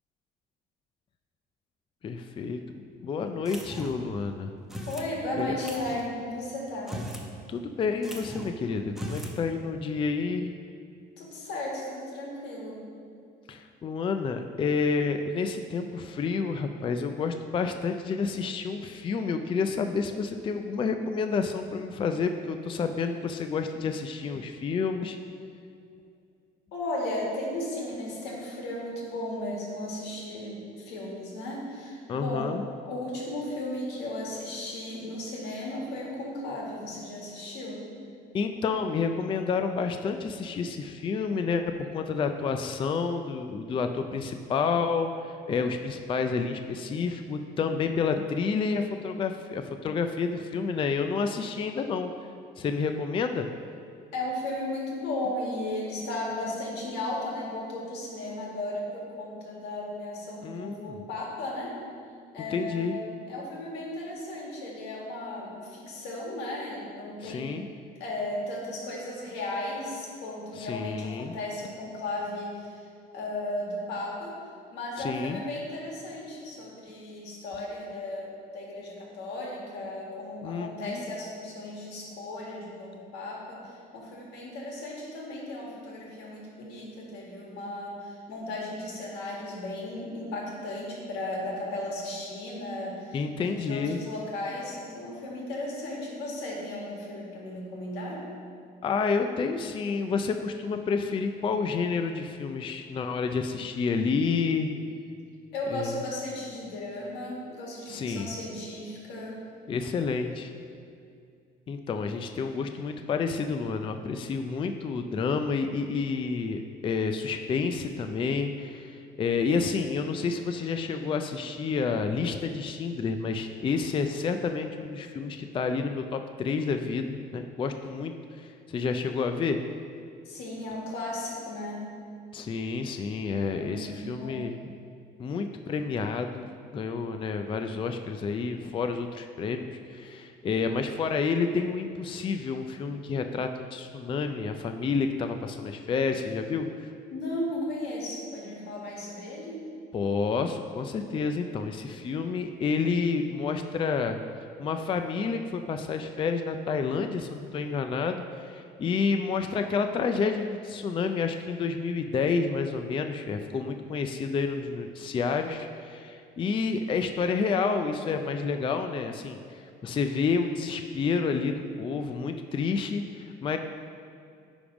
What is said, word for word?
Perfeito. Boa noite, ô Luana. Oi, boa noite, Como- Guilherme. Como você tá? Tudo bem, e você, minha querida? Como é que tá indo o dia aí? Tudo certo, tudo tranquilo. Luana, é, nesse tempo frio, rapaz, eu gosto bastante de assistir um filme. Eu queria saber se você tem alguma recomendação para me fazer, porque eu tô sabendo que você gosta de assistir uns filmes. Olha, tenho sim, nesse tempo frio é muito bom mesmo assistir filmes, né? Bom, Aham. o último filme que eu assisti no cinema foi o Conclave. Você já assistiu? Então, me recomendaram bastante assistir esse filme, né, por conta da atuação do, do ator principal, é, os principais ali em específico, também pela trilha e a fotografia, a fotografia do filme, né? Eu não assisti ainda não. Você me recomenda? É um filme muito bom e ele está bastante em alta, né? Voltou para o cinema agora por conta da nomeação do novo Hum, Papa, né? entendi. É, é um filme bem interessante. Ele é uma ficção, né? Ele não Sim, tem é, tantas coisas reais quanto realmente sim, acontece o conclave ah, do Papa, mas é um filme sim. bem interessante sobre história da, da Igreja Católica, como Hum, acontece as funções de escolha de um novo Papa. É um filme bem interessante e também tem uma fotografia muito bonita. Teve uma montagem de cenários bem impactante para da Capela Sistina, entre outros entendi. locais. Então é um filme interessante. E você, tem algum filme para me recomendar? Ah, eu tenho sim. Você costuma preferir qual gênero de filmes na hora de assistir ali? Eu gosto É, bastante de drama, gosto de ficção sim, científica. excelente. Então, a gente tem um gosto muito parecido, Luana. Eu aprecio muito o drama e, e- e, é, suspense também. É, e assim, eu não sei se você já chegou a assistir a Lista de Schindler, mas esse é certamente um dos filmes que está ali no meu top três da vida, né? Gosto muito. Você já chegou a ver? Sim, é um clássico, né? Sim, sim. É, esse Muito bom. filme muito premiado, ganhou, né, vários Oscars aí, fora os outros prêmios. É, mas fora ele, tem o Impossível, um filme que retrata um tsunami, a família que estava passando as férias, você já viu? Não, não conheço. Pode me falar mais sobre ele? Posso, com certeza. Então, esse filme, ele mostra uma família que foi passar as férias na Tailândia, se eu não estou enganado, e mostra aquela tragédia do tsunami, acho que em dois mil e dez, mais ou menos, é, ficou muito conhecida aí nos noticiários. E é história real, isso é mais legal, né? Assim, você vê o desespero ali do povo, muito triste, mas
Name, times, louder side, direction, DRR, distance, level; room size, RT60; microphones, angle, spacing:
voice 1, 2.0-4.5 5.4-5.6 7.5-10.5 13.5-25.2 32.1-32.6 38.3-52.1 52.6-53.5 60.4-61.0 62.5-63.0 67.2-67.7 70.5-71.3 75.0-75.4 80.4-81.1 93.1-94.0 98.8-104.8 105.7-106.0 107.9-108.3 109.7-110.5 111.7-129.6 132.3-134.7 135.2-146.9 149.9-154.2 154.6-173.6, left 5 dB, 30° left, 7 dB, 0.4 m, -29 dB
sound 1, 3.5-4.1 4.7-5.1 5.6-6.1 6.8-7.3 7.6-7.7 8.0-8.5 8.9-9.4, equal, ahead, 0.8 m, -38 dB
voice 2, 4.9-7.0 11.2-12.8 26.7-32.5 32.9-37.8 54.1-61.7 62.3-67.6 68.0-72.8 73.1-74.3 74.7-98.2 105.5-109.4 130.3-131.8 133.1-134.4 147.1-149.6, left 1 dB, 90° left, -3 dB, 1.8 m, -35 dB
9.6 x 3.5 x 5.0 m, 2.4 s
cardioid pair, 110°, 17 cm